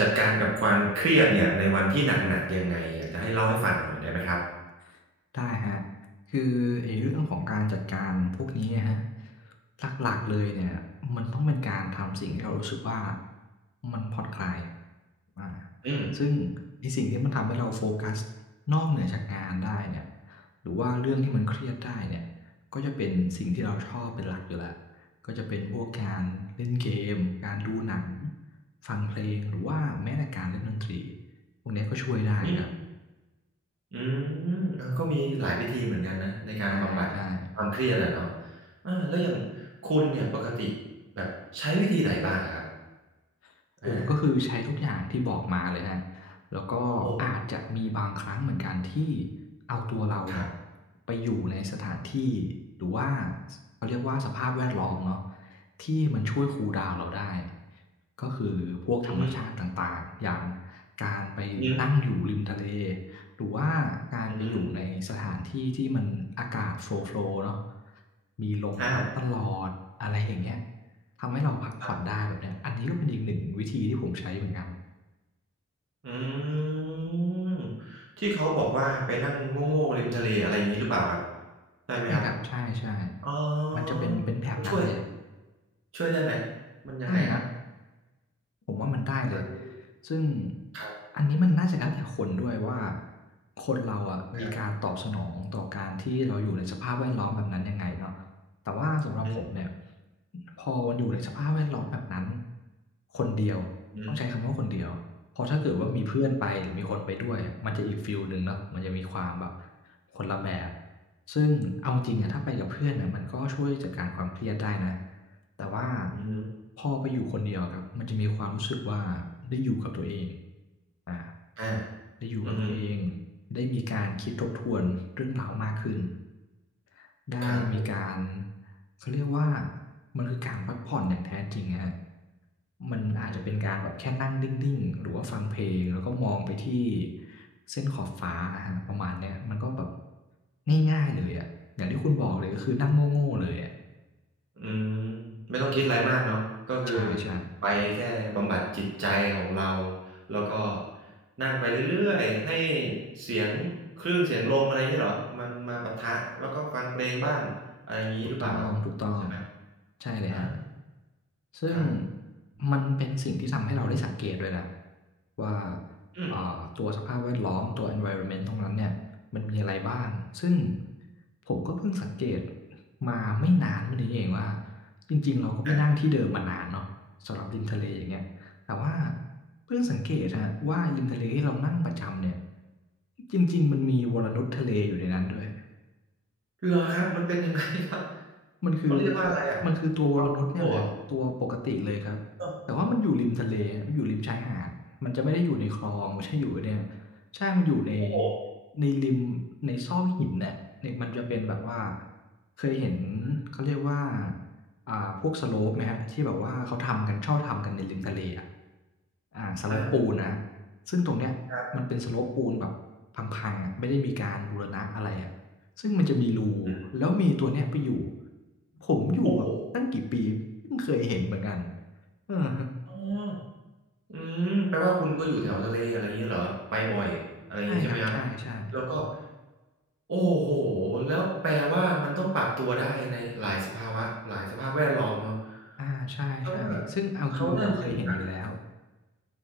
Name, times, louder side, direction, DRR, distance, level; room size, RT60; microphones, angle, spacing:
voice 1, 0.0-4.4 15.8-16.1 32.4-32.6 33.9-37.1 37.6-38.6 38.8-40.7 41.2-42.6 43.8-44.1 47.0-47.2 50.3-50.4 59.0-59.3 61.5-61.8 64.3-64.6 68.8-69.0 71.8-71.9 76.0-81.2 81.9-82.2 83.2-84.2 84.6-84.9 85.9-86.5 86.8-87.4 89.3-89.7 90.7-90.9 94.3-94.5 99.2-99.4 103.9-104.1 116.1-116.5 121.6-121.9 122.4-122.8 127.4-127.8 133.3-133.4 144.6-146.4 146.7-147.2 147.6-150.8 151.4-157.5 157.9-158.7 160.3-160.6 161.7-161.9 166.1-166.4 175.7-175.8 186.6-188.2 188.9-189.6 190.2-190.3 190.6-190.8 192.4-192.5 198.1-198.3 209.7-209.9 211.5-211.6 219.4-219.6 222.9-223.4 224.1-227.2 227.5-228.1 228.7-229.1 230.1-235.9 236.4-236.8 237.3-237.9, right 1 dB, 60° right, -2 dB, 0.5 m, -28 dB
voice 2, 5.3-5.8 6.3-9.0 9.8-13.2 13.8-14.7 15.4-15.7 16.1-16.5 16.8-18.2 18.7-22.2 22.7-24.7 25.2-28.3 28.8-31.1 31.7-32.7 36.7-37.5 43.8-49.3 49.7-50.5 51.1-52.5 52.8-55.4 55.8-57.5 58.2-67.6 68.4-69.7 70.0-70.6 71.2-74.7 82.1-83.1 83.7-85.0 87.1-87.4 88.7-89.4 90.0-90.5 91.1-93.0 93.6-98.2 98.7-99.7 100.6-102.4 103.1-103.7 104.1-105.0 105.4-109.7 110.1-110.7 111.3-115.0 115.6-116.1 116.8-120.4 121.1-121.3 122.2-123.1 123.5-126.1 127.0-128.4 129.0-129.7 130.1-131.9 132.8-139.9 140.7-141.4 141.8-143.7 146.9-147.4 158.4-159.4 160.0-160.5 161.5-162.1 162.6-164.7 165.4-165.8 166.3-168.9 169.3-170.8 171.5-172.4 173.0-174.6 175.1-176.9 177.2-179.1 179.7-182.3 183.3-185.6 188.6-189.1 189.6-192.2 192.7-194.7 195.0-197.0 197.3-198.2 198.7-200.5 200.8-201.9 202.6-204.4 204.9-208.4 209.3-210.4 210.9-211.3 211.7-212.7 213.2-215.3 215.8-218.1 218.8-219.4 219.7-221.7 222.3-222.7 227.7-228.7 235.8-238.6, left 3 dB, 70° left, 5 dB, 0.4 m, -29 dB
2.9 x 2.3 x 3.5 m, 1.0 s
head